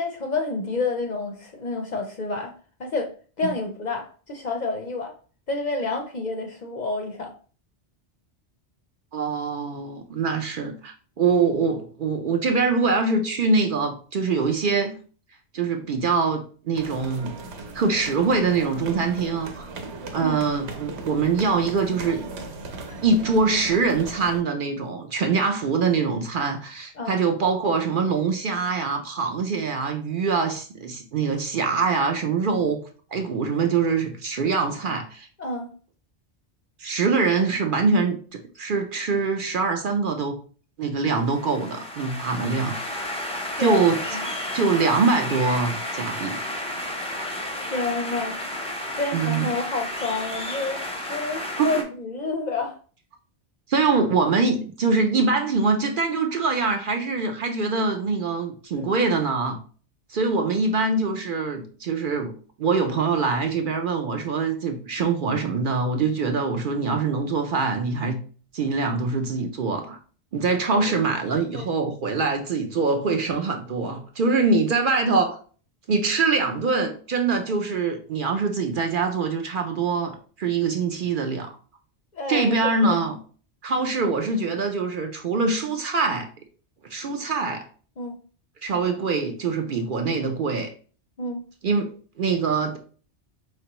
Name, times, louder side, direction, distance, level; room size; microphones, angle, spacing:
voice 1, 0.0-2.5 2.8-3.1 3.4-5.1 5.5-7.3 20.1-20.4 27.0-27.2 35.4-35.7 43.5-44.3 47.7-48.4 48.9-50.8 51.1-52.8 58.7-58.9 70.7-71.0 71.5-71.7 82.1-83.0 88.0-88.2 91.2-91.4, left 3 dB, 50° left, 0.6 m, -29 dB
voice 2, 9.1-14.9 15.5-17.3 17.7-19.7 20.1-22.3 23.0-32.8 33.1-35.3 36.8-40.4 40.8-42.8 43.6-44.0 44.5-46.4 49.1-49.5 51.6-51.7 53.7-59.6 60.1-68.2 68.5-70.0 70.3-75.4 75.9-81.5 82.3-83.2 83.6-86.3 86.9-87.6 88.6-90.7 91.6-91.9 92.2-92.8, right 4 dB, 55° right, 0.6 m, -24 dB
sound 1, 16.7-24.4, right 3 dB, 75° right, 1.0 m, -37 dB
sound 2, 41.1-51.8, left 1 dB, 5° left, 0.5 m, -32 dB
4.9 x 3.3 x 2.9 m
omnidirectional pair, 1.2 m